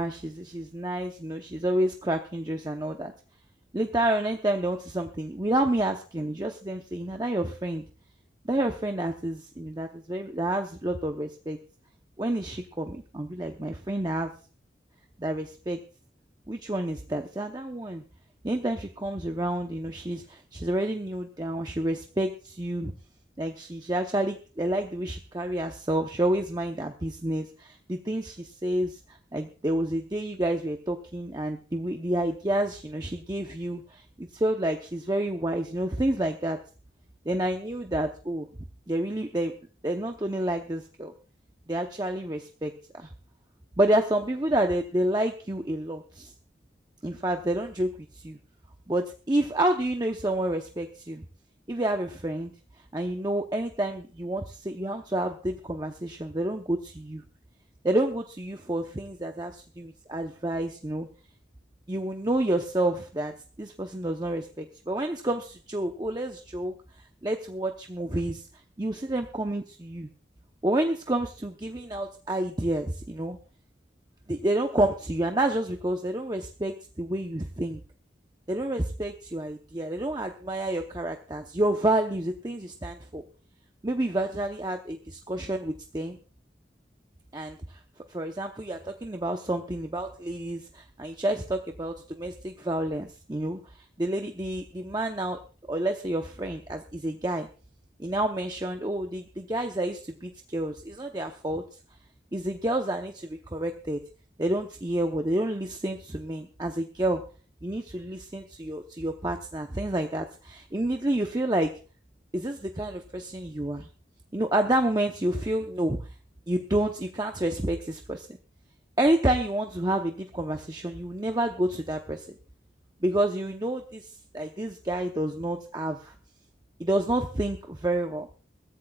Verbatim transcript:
she's she's nice, you know, she's always cracking jokes and all that. Later on, anytime they want to say something, without me asking, you just see them saying, "Now that your friend, that your friend that is, you know, that is very that has a lot of respect. When is she coming?" I'll be like, "My friend has that respect. Which one is that?" That that one. Anytime she comes around, you know, she's she's already kneeled down. She respects you. Like she, she actually, I like the way she carry herself. She always mind her business. The things she says, like there was a day you guys were talking, and the way the ideas, you know, she gave you, it felt like she's very wise, you know, things like that. Then I knew that, oh, they really they they not only like this girl, they actually respect her. But there are some people that they, they like you a lot. In fact, they don't joke with you. But if how do you know if someone respects you? If you have a friend and you know anytime you want to say, you have to have deep conversations, they don't go to you. They don't go to you for things that has to do with advice, you know. You will know yourself that this person does not respect you. But when it comes to joke, oh, let's joke, let's watch movies, you see them coming to you. But when it comes to giving out ideas, you know, they, they don't come to you. And that's just because they don't respect the way you think. They don't respect your idea. They don't admire your characters, your values, the things you stand for. Maybe you've actually had a discussion with them. And for, for example, you are talking about something about ladies, and you try to talk about domestic violence. You know, the lady, the, the man now, or let's say your friend as is a guy, he now mentioned, oh, the, the guys that used to beat girls, it's not their fault. It's the girls that need to be corrected. They don't hear what, they don't listen to men. As a girl, you need to listen to your to your partner, things like that. Immediately you feel like, is this the kind of person you are? You know, at that moment you feel no, you don't, you can't respect this person. Anytime you want to have a deep conversation, you will never go to that person, because you know this, like this guy does not have, he does not think very well.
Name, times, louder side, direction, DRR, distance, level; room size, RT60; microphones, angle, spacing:
voice 1, 0.0-3.1 3.7-7.8 8.4-11.6 12.2-14.3 15.2-15.8 16.5-18.0 18.4-22.9 23.4-36.6 37.2-38.5 38.9-39.5 39.8-41.1 41.7-43.1 43.8-46.3 47.0-48.4 48.9-51.3 51.7-52.5 52.9-57.2 57.8-61.1 61.9-66.7 67.2-68.5 68.8-70.1 70.6-73.4 74.3-77.8 78.5-83.2 83.8-86.2 87.3-87.8 88.1-95.4 95.7-97.5 98.0-101.6 102.3-104.0 104.4-107.2 107.6-111.7 112.3-113.9 114.3-116.0 116.5-118.3 119.0-122.3 123.0-126.1 126.8-128.3, right 1 dB, 20° right, 4 dB, 0.8 m, -29 dB
22.5 x 14.5 x 2.3 m, 0.37 s
head